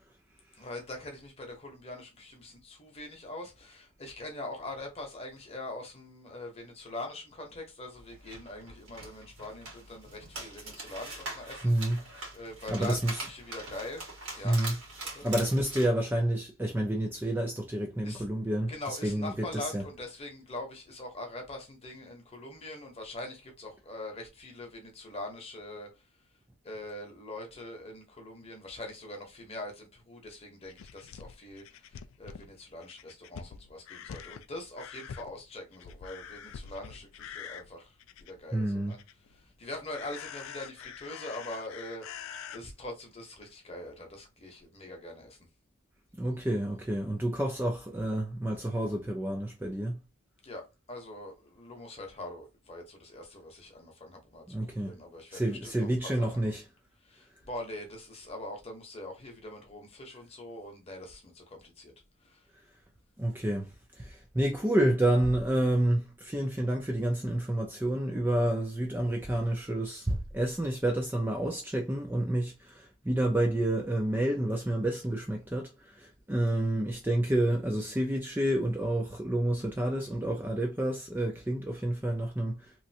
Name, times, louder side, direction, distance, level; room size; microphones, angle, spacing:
voice 1, 0.6-14.7 15.1-15.3 18.0-18.2 18.7-26.1 26.6-39.0 39.3-45.4 50.4-56.6 57.0-61.9 62.2-62.5, left 2 dB, 30° left, 0.8 m, -43 dB
sound 1, 8.0-15.9, right 2 dB, 85° right, 1.6 m, -43 dB
voice 2, 11.6-12.0 12.7-13.2 14.4-14.8 15.2-19.8 38.5-38.9 46.2-50.0 54.5-55.0 55.3-56.6 63.2-82.7, right 1 dB, 10° right, 0.4 m, -29 dB
sound 2, 30.6-38.5 38.8-39.4 39.9-42.6 43.4-43.5 43.9-44.0, left 8 dB, 70° left, 0.3 m, -45 dB
3.1 x 2.5 x 2.7 m
head